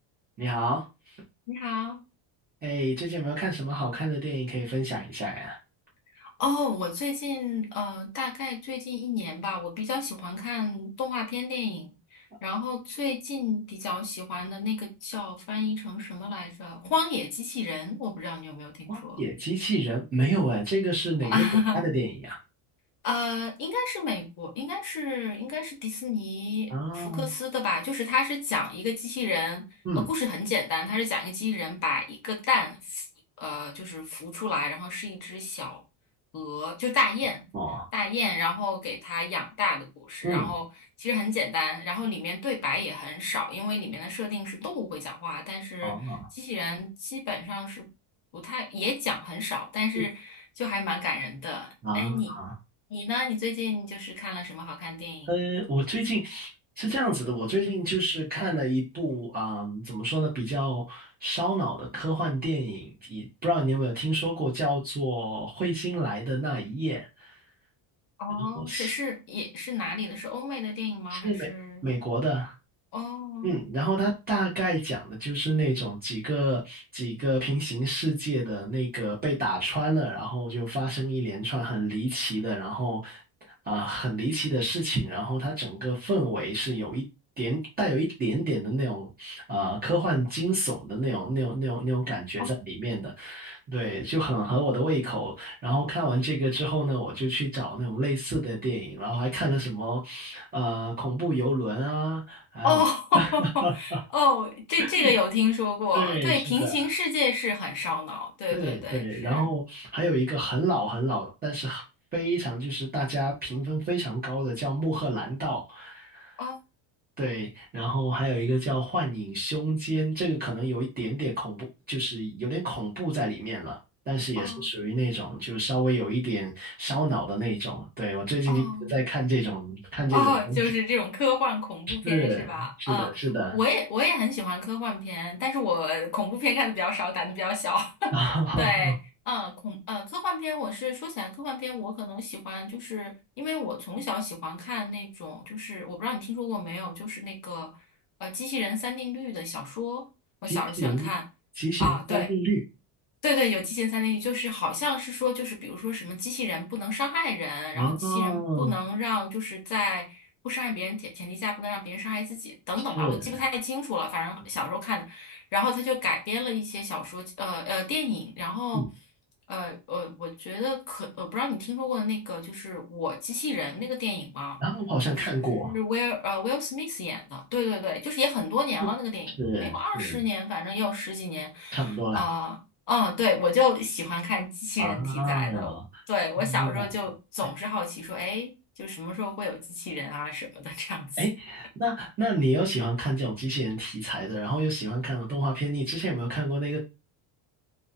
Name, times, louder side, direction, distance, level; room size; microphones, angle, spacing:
voice 1, 0.4-1.2 2.6-5.6 18.9-21.5 21.7-22.4 26.7-27.3 29.8-30.1 37.5-37.9 40.2-40.5 45.8-46.3 50.0-50.1 51.8-52.5 55.3-56.5 56.8-67.4 68.4-68.9 71.1-71.5 71.8-72.5 73.4-83.2 83.6-87.1 87.4-102.8 103.1-104.0 104.8-105.1 105.9-106.8 108.5-111.8 112.1-116.5 117.2-123.8 124.1-130.6 132.0-133.6 138.1-138.9 150.5-151.1 151.6-152.6 157.7-158.7 162.9-163.4 168.7-168.9 174.6-175.8 179.4-180.2 181.7-182.2 184.8-186.0 186.4-186.8 191.2-196.8, right 1 dB, 20° right, 0.4 m, -29 dB
voice 2, 1.5-2.0 6.2-19.2 21.2-21.8 23.0-29.6 30.1-33.0 33.4-35.8 36.3-37.4 37.9-40.6 41.0-47.9 48.3-51.7 51.9-52.3 52.9-55.3 68.2-71.9 72.9-73.6 92.4-92.5 102.6-109.4 116.4-116.6 124.4-124.7 128.5-128.9 130.1-133.1 133.5-138.1 138.6-138.9 139.3-147.7 148.2-150.0 150.4-151.2 151.8-152.3 153.2-168.8 169.5-174.6 175.1-175.2 175.6-182.6 182.9-185.7 186.1-188.5 188.8-191.1, left 5 dB, 40° left, 0.7 m, -30 dB
2.5 x 2.3 x 2.4 m
cardioid pair, 170°, 49 cm